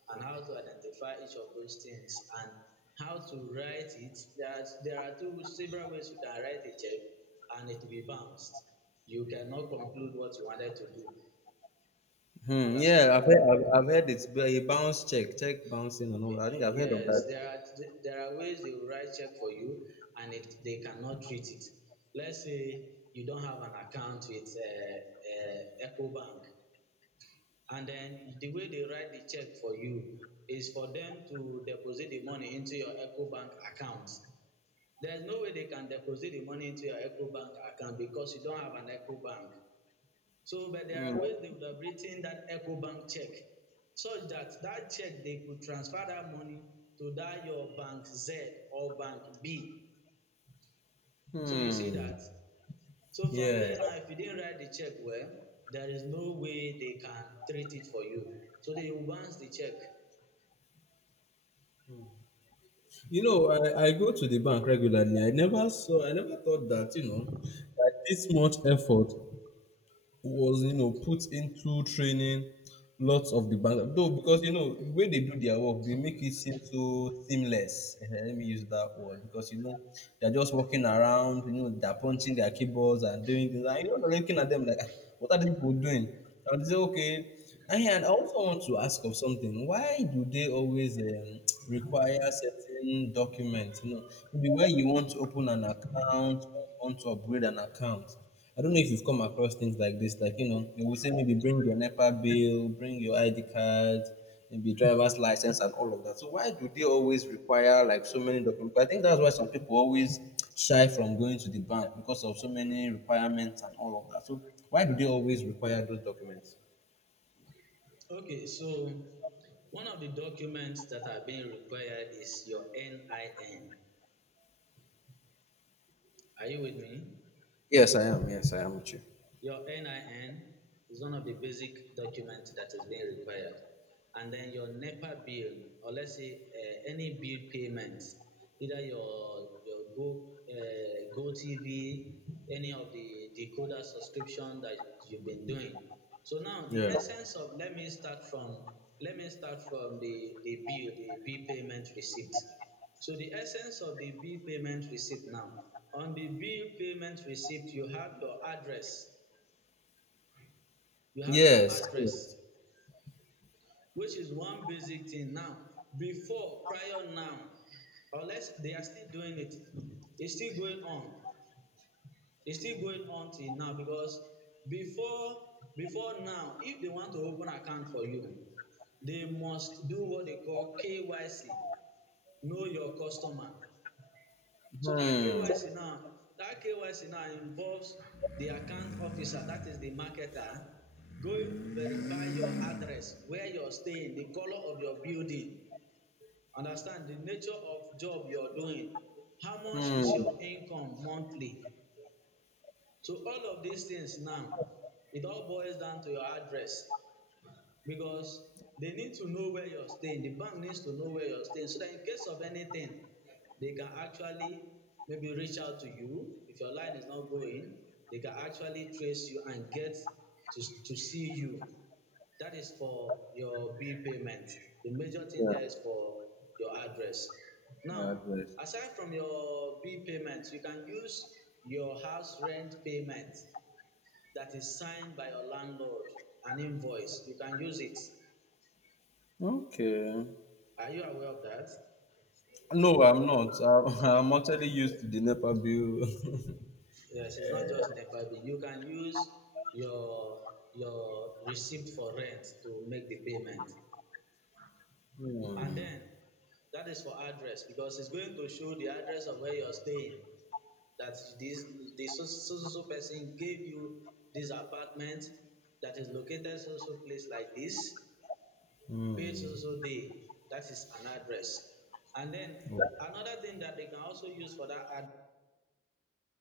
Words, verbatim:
and how to identify each of those things and how to write it. There are there are two several ways you can write a check and it will be bounced. You cannot conclude what you wanted to do. Hmm, yeah, Understand? I've heard, I've, I've heard it's a bounce check, check bouncing and all that. I think I've heard of Yes, that. there are there are ways they will write check for you and it they cannot treat it. Let's say you don't have an account with uh, uh, Ecobank, and then the way they write the check for you is for them to deposit the money into your Ecobank account. There's no way they can deposit the money into your Ecobank account because you don't have an Ecobank. So, but there are Hmm. ways they would have written that Ecobank check such that that check they could transfer that money to that your bank Z or bank B. So you see Hmm. that. So from there Yeah. now, if you didn't write the check well, there is no way they can treat it for you. So they will bounce the check. You know, I, I go to the bank regularly. I never saw, I never thought that, you know, that this much effort was, you know, put into training lots of the bank. Though, because, you know, the way they do their work, they make it seem so seamless. Eh, Let me use that word. Because, you know, they're just walking around, you know, they're punching their keyboards and doing things. And, you know, they're looking at them like, "Ah, what are these people doing?" And they say, okay. And, yeah, and I also want to ask of something. Why do they always um, require certain documents? You know, maybe when you want to open an account or you want to upgrade an account. I don't know if you've come across things like this. Like, you know, they will say maybe bring your NEPA bill, bring your I D card, maybe driver's license, and all of that. So why do they always require like so many documents? I think that's why some people always shy from going to the bank because of so many requirements and all of that. So why do they always require those documents? Okay, so one of the documents that are being required is your N I N. Are you with me? Yes, I am. Yes, I am with you. Your N I N is one of the basic documents that is being required. And then your NEPA bill, or let's say uh, any bill payment, either your your Go uh, Go T V, any of the decoder subscription that you've been doing. So now the Yeah. essence of let me start from let me start from the the bill, the bill payment receipt. So the essence of the bill payment receipt now, on the bill payment receipt, you have your address. You have your Yes. address, Yes. which is one basic thing. Now, before, prior now, unless they are still doing it, it's still going on. It's still going on till now because before before now, if they want to open account for you, they must do what they call K Y C, know your customer. So that Hmm. K Y C now, that K Y C now involves the account officer, that is the marketer, going to verify your address, where you're staying, the color of your building, understand the nature of job you're doing, how much is Hmm. your income monthly. So all of these things now, it all boils down to your address because they need to know where you're staying. The bank needs to know where you're staying so that in case of anything, they can actually maybe reach out to you. If your line is not going, they can actually trace you and get to, to see you. That is for your bill payment. The major thing Yeah. there is for your address. Yeah. Now, Address. aside from your bill payment, you can use your house rent payment that is signed by your landlord, an invoice. You can use it. Okay. Are you aware of that? No, I'm not. I- I'm actually used to the NEPA bill. Yes, it's not just NEPA bill. You can use your your receipt for rent to make the payment. And Hmm. then that is for address because it's going to show the address of where you're staying. That this the so so so so person gave you this apartment that is located so so place like this, paid so so Hmm. so day. That is an address. And then another thing that they can also use for that address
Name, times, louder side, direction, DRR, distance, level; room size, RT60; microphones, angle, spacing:
voice 1, 0.0-2.6 3.0-7.1 7.5-8.6 9.1-11.1 12.6-13.2 15.7-15.8 16.2-21.7 22.1-22.8 23.1-26.4 27.2-27.4 27.7-30.1 30.5-34.2 35.0-39.5 40.5-43.4 44.0-46.7 47.0-49.7 51.5-52.3 53.1-55.3 55.7-60.0 67.1-67.6 76.5-76.6 83.2-83.4 84.9-85.0 87.5-87.7 91.6-92.2 93.7-94.3 95.8-96.1 101.0-101.1 112.7-112.8 115.6-115.8 117.5-119.0 119.4-123.7 126.4-127.1 129.4-130.5 130.9-133.6 134.1-138.1 138.4-145.8 146.2-148.6 149.0-152.4 153.0-155.5 155.9-159.1 160.4-160.5 161.1-162.3 163.7-165.6 165.9-171.1 171.8-171.9 172.5-174.2 174.6-175.4 175.8-178.4 179.0-181.6 182.3-183.6 184.0-184.2 184.8-186.0 186.4-190.6 191.2-195.5 196.2-201.6 202.0-202.1 203.0-204.6 205.1-206.8 207.4-208.4 208.8-213.0 213.3-214.6 215.1-216.3 216.5-217.7 218.1-220.1 220.5-221.6 222.3-226.2 226.6-228.2 228.6-233.5 234.2-236.1 236.4-238.1 240.8-241.8 242.5-242.8 245.9-246.0 246.3-249.3 249.7-250.5 250.7-253.7 254.5-254.7 255.4-256.0 256.7-260.2 261.0-263.9 264.3-265.3 265.8-267.9 269.2-270.1 270.5-271.6 272.1-272.7 273.0-275.1, right 1 dB, 55° right, 9 dB, 2.6 m, -41 dB
voice 2, 12.5-17.2 40.9-41.3 51.3-52.1 53.3-53.9 61.9-62.0 63.1-67.3 67.8-69.1 70.2-84.9 85.2-86.1 86.5-87.3 87.7-94.0 94.3-98.1 98.6-104.0 104.5-110.2 110.6-114.4 114.7-116.4 127.7-129.0 146.7-147.0 150.7-150.8 161.3-162.1 181.5-181.7 184.7-185.6 199.7-200.2 204.6-204.7 225.4-225.6 227.9-228.5 236.5-236.6 239.4-240.3 242.7-246.6 247.4-247.9 249.1-249.2 255.2-255.8 268.9-269.5 272.7-272.9, left 2 dB, 40° left, 13 dB, 0.9 m, -29 dB
sound 1, 188.1-190.6 190.8-193.4, left 2 dB, 65° left, 1.2 m, -42 dB
22.5 x 19.5 x 9.5 m, 1.2 s
head